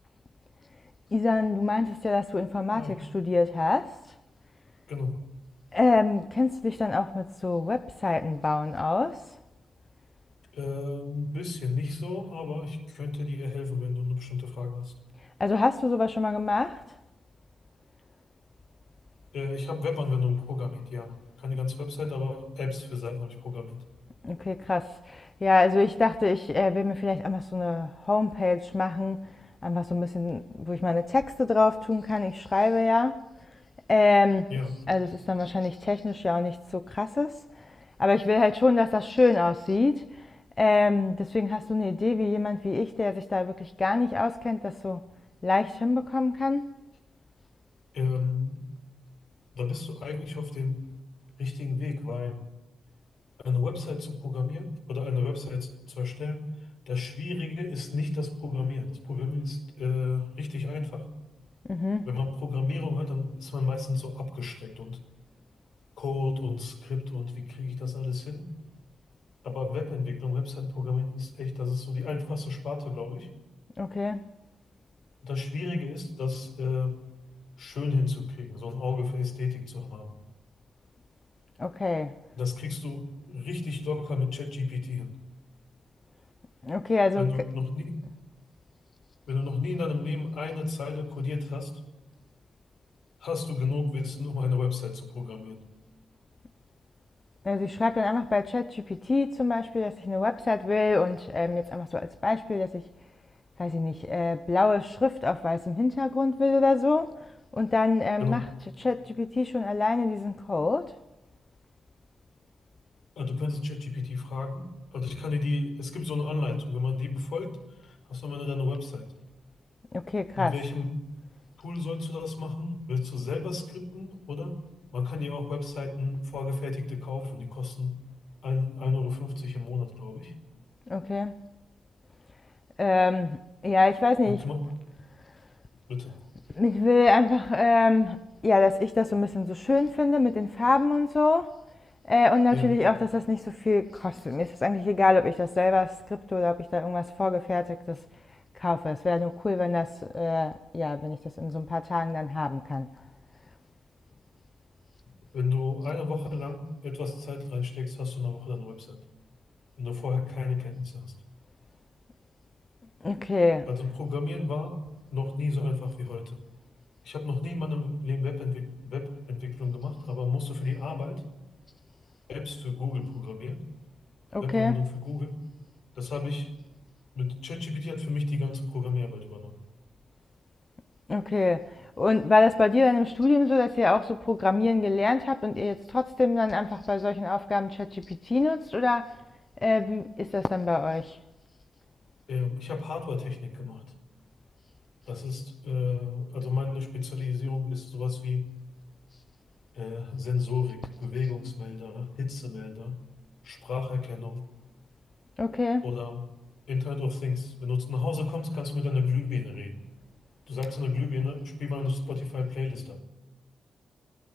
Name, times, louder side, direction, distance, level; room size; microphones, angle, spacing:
voice 1, 1.1-3.9 5.7-9.2 15.4-16.8 24.2-29.3 29.6-33.2 33.9-34.4 34.9-40.3 40.6-45.0 45.4-46.7 61.7-62.1 73.8-74.2 81.6-82.1 86.6-87.3 97.4-102.8 103.6-107.1 107.5-108.4 108.8-110.9 119.9-120.5 130.9-131.4 132.8-133.4 133.6-134.4 136.5-138.2 138.4-141.5 142.1-148.0 148.6-152.9 163.0-163.7 174.3-174.8 181.1-189.1 189.6-191.2 205.4-205.8, left 3 dB, 35° left, 1.0 m, -25 dB
voice 2, 4.9-5.2 10.5-14.9 19.3-23.9 34.5-34.8 47.9-48.6 49.5-50.9 51.4-52.5 53.4-56.5 56.9-61.1 62.0-65.0 66.0-68.5 69.4-73.3 75.2-77.0 77.6-80.2 82.3-85.2 87.1-88.0 89.3-91.7 93.2-95.7 108.2-108.5 113.2-119.2 120.3-121.0 121.6-124.6 124.9-128.0 128.4-130.3 134.2-134.6 135.9-136.2 142.5-142.8 155.3-159.0 159.8-161.1 163.7-164.8 165.1-166.5 167.0-171.2 172.3-173.6 174.4-175.4 175.9-176.6 177.1-179.6 192.3-194.0 195.1-198.5 199.7-203.0 203.4-204.5 205.8-206.3 206.7-209.8 210.5-213.0, left 4 dB, 75° left, 5.1 m, -32 dB
26.0 x 17.0 x 8.9 m
cardioid pair, 65°, 0 cm